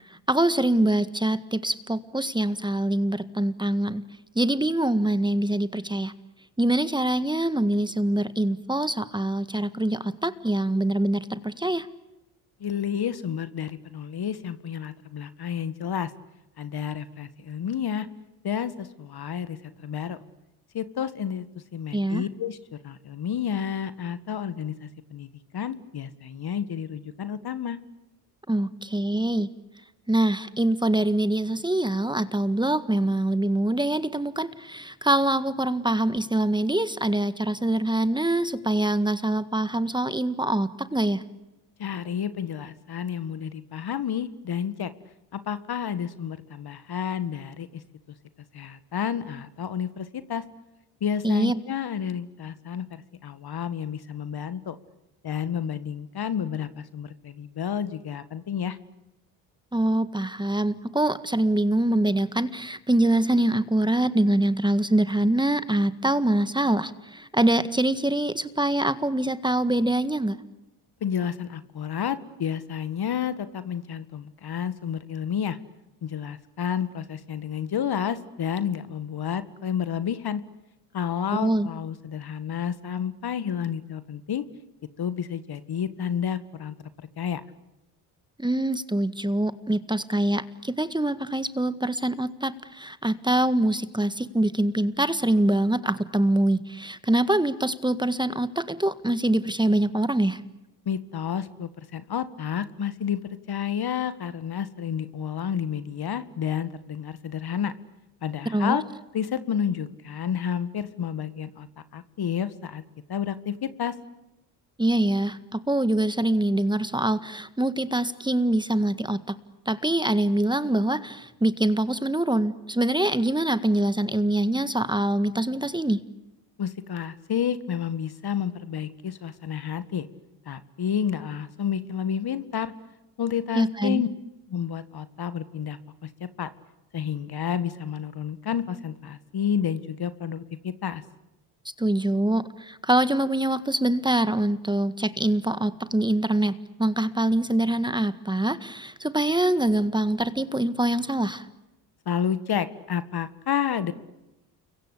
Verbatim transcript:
Aku sering baca tips fokus yang saling bertentangan, jadi bingung mana yang bisa dipercaya. Gimana caranya memilih sumber info soal cara kerja otak yang benar-benar terpercaya? Pilih sumber dari penulis yang punya latar belakang yang jelas, ada referensi ilmiah, dan sesuai riset terbaru. Situs institusi Ya, medis, jurnal ilmiah, atau organisasi pendidikan biasanya jadi rujukan utama. oke. Nah, info dari media sosial atau blog memang lebih mudah ya ditemukan. Kalau aku kurang paham istilah medis, ada cara sederhana supaya nggak salah paham soal info otak nggak ya? Cari penjelasan yang mudah dipahami dan cek apakah ada sumber tambahan dari institusi kesehatan atau universitas. Sip. Biasanya ada ringkasan versi awam yang bisa membantu dan membandingkan beberapa sumber kredibel juga penting ya. Oh, paham. Aku sering bingung membedakan penjelasan yang akurat dengan yang terlalu sederhana atau malah salah. Ada ciri-ciri supaya aku bisa tahu bedanya nggak? Penjelasan akurat biasanya tetap mencantumkan sumber ilmiah, menjelaskan prosesnya dengan jelas dan nggak membuat klaim berlebihan. Kalau Betul. terlalu sederhana sampai hilang detail penting, itu bisa jadi tanda kurang terpercaya. Hmm, setuju. Mitos kayak kita cuma pakai sepuluh persen otak atau musik klasik bikin pintar sering banget aku temui. Kenapa mitos sepuluh persen otak itu masih dipercaya banyak orang ya? Mitos sepuluh persen otak masih dipercaya karena sering diulang di media dan terdengar sederhana. Padahal Terus? riset menunjukkan hampir semua bagian otak aktif saat kita beraktivitas. Iya ya, aku juga sering nih dengar soal multitasking bisa melatih otak. Tapi ada yang bilang bahwa bikin fokus menurun. Sebenarnya gimana penjelasan ilmiahnya soal mitos-mitos ini? Musik klasik memang bisa memperbaiki suasana hati, tapi nggak langsung bikin lebih pintar. Ya kan? Multitasking membuat otak berpindah fokus cepat, sehingga bisa menurunkan konsentrasi dan juga produktivitas. Setuju. Kalau cuma punya waktu sebentar untuk cek info otak di internet, langkah paling sederhana apa supaya nggak gampang tertipu info yang salah? Selalu cek apakah ada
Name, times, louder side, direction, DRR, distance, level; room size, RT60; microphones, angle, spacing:
voice 1, 0.3-4.0 4.3-6.1 6.6-11.9 21.9-22.2 28.5-29.5 30.1-41.2 51.2-51.6 59.7-70.4 81.3-81.7 88.4-100.4 108.5-108.8 114.8-119.2 119.6-126.0 133.5-134.0 141.8-151.5, right 1 dB, 10° right, 13 dB, 1.7 m, -24 dB
voice 2, 12.6-16.1 16.6-18.1 18.4-20.2 20.7-21.5 21.7-22.6 22.8-25.3 25.5-27.8 41.8-44.9 45.3-47.8 48.5-50.4 51.0-54.8 55.2-58.8 71.0-75.6 76.0-80.4 80.9-84.4 85.0-86.7 87.2-87.4 100.9-103.2 103.5-107.7 108.2-108.8 109.1-111.7 111.9-112.8 113.1-113.9 126.6-130.1 130.5-132.7 133.2-134.1 134.5-136.1 136.4-136.5 136.9-141.0 152.1-153.9, left 8 dB, 50° left, 13 dB, 1.8 m, -30 dB
29.5 x 23.5 x 8.4 m, 0.95 s
hypercardioid pair, 55°, 47 cm